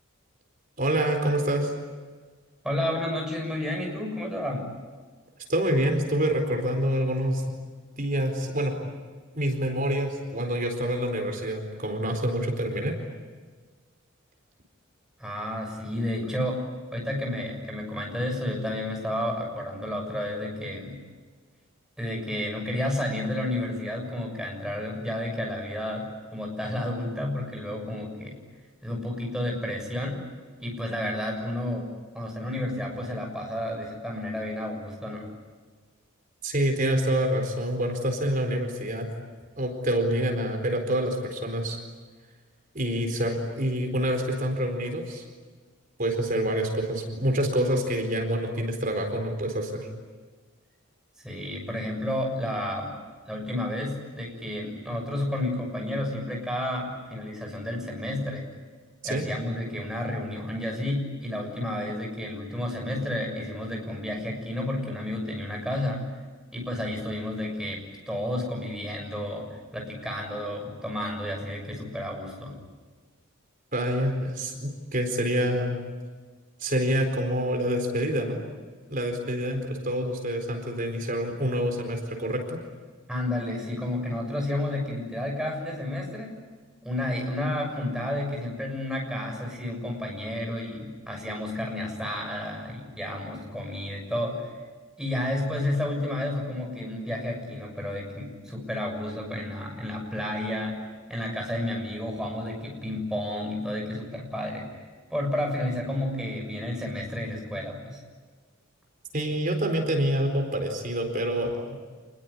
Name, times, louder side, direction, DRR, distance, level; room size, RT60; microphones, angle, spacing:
voice 1, 0.8-1.7 5.5-7.4 8.0-8.8 9.3-13.0 36.4-39.1 39.6-41.8 42.7-45.2 46.0-49.9 59.1-59.2 73.7-75.8 76.6-78.4 78.9-82.6 109.1-111.5, equal, 40° right, 3 dB, 4.3 m, -27 dB
voice 2, 2.6-4.7 15.2-21.0 22.0-28.4 28.8-30.2 30.6-31.9 32.1-35.3 51.2-52.9 53.3-58.5 59.0-66.1 66.5-72.6 83.1-86.4 86.8-94.5 95.0-100.8 101.1-104.7 105.1-108.0, left 1 dB, 5° right, 0 dB, 6.8 m, -31 dB
28.5 x 21.0 x 9.9 m, 1.5 s
head